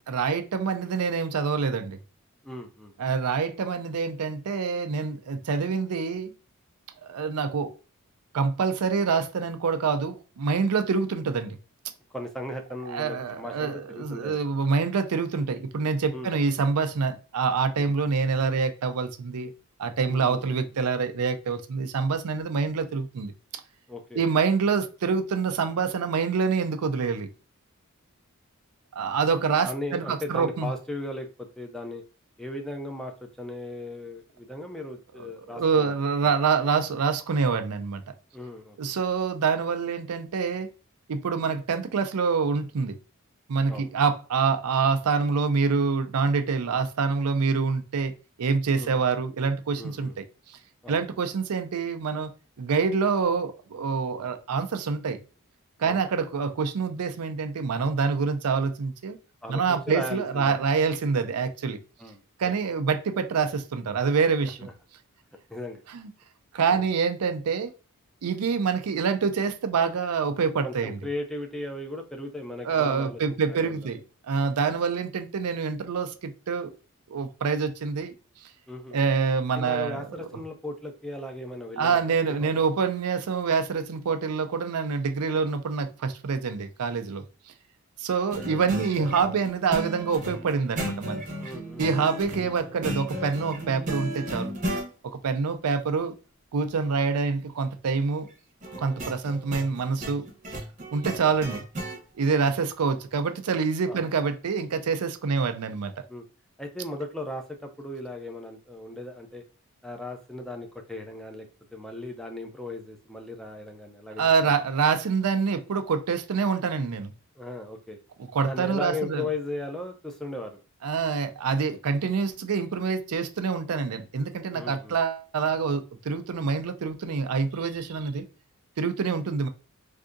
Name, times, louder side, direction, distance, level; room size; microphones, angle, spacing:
voice 1, 0.1-2.0 3.0-6.3 7.0-7.7 8.3-11.6 12.9-19.5 19.8-23.3 24.1-27.3 28.9-30.7 35.5-38.0 38.8-40.7 41.1-43.0 43.5-48.1 48.4-50.6 50.9-52.3 52.6-55.2 55.8-59.2 59.5-61.8 62.4-64.7 65.9-66.1 66.5-67.7 68.2-71.0 72.6-74.0 74.3-76.7 77.1-78.1 78.9-80.1 81.8-87.2 88.0-91.2 91.8-94.5 95.1-96.1 96.5-98.3 98.8-100.3 100.9-101.6 102.1-105.9 114.2-117.1 118.2-119.2 120.8-128.2 128.8-129.5, right 5 dB, 90° right, 0.5 m, -26 dB
voice 2, 2.4-2.9 12.1-14.4 16.1-16.3 17.8-17.9 20.1-20.6 23.9-24.2 29.6-31.3 31.6-32.0 32.4-35.9 36.2-36.4 38.3-38.8 43.7-43.9 48.7-49.0 49.8-50.1 50.8-51.0 55.8-56.0 59.4-60.6 62.0-62.6 64.6-64.7 65.5-65.8 66.7-66.9 70.6-73.2 73.5-73.8 74.7-74.8 78.7-79.0 79.5-82.6 91.4-91.9 103.9-104.0 106.1-106.2 106.6-109.4 109.8-111.5 111.7-114.5 117.4-118.0 118.5-120.6 121.9-122.0 124.5-125.0, left 1 dB, ahead, 0.5 m, -37 dB
acoustic guitar, 88.3-94.9 98.6-102.0, right 1 dB, 35° right, 0.8 m, -35 dB
3.5 x 2.7 x 2.4 m
head